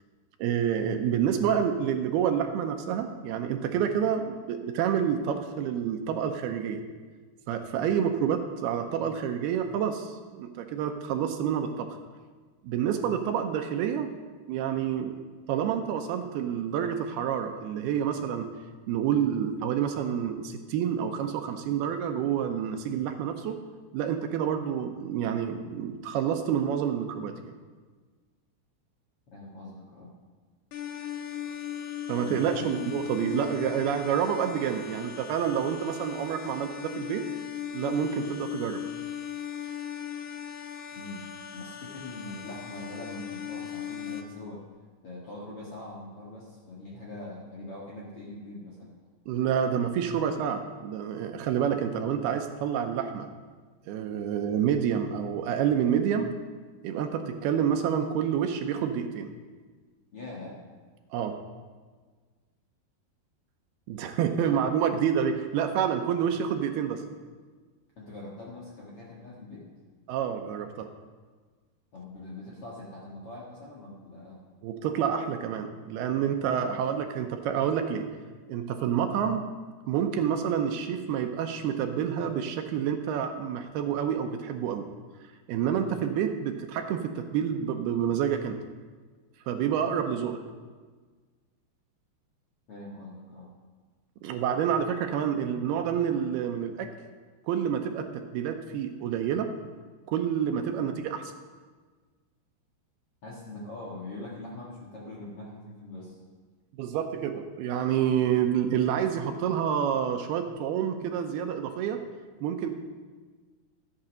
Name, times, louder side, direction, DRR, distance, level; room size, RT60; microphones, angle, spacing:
voice 1, 0.4-6.8 7.5-11.9 12.6-14.1 14.5-15.1 15.5-18.5 18.9-23.6 23.9-27.5 32.1-37.2 37.7-38.8 49.3-53.3 53.9-56.3 56.8-59.3 61.1-61.4 63.9-67.0 70.1-70.9 74.6-78.0 78.5-79.4 79.9-84.9 85.5-88.6 89.5-90.4 94.2-96.9 97.4-99.5 100.1-101.2 106.8-112.0 112.4-112.7, right 8 dB, 80° right, 6 dB, 2.6 m, -28 dB
voice 2, 29.3-30.1 32.2-32.6 40.9-41.3 41.5-44.6 45.0-49.0 60.1-60.6 64.4-64.6 68.0-69.7 71.9-74.4 76.6-76.7 92.7-93.5 100.7-100.9 103.2-106.2, left 2 dB, 55° left, -4 dB, 1.7 m, -42 dB
sound 1, 30.7-44.2, left 9 dB, 85° left, 1.7 m, -38 dB
13.5 x 8.6 x 6.3 m, 1.4 s
omnidirectional pair, 4.8 m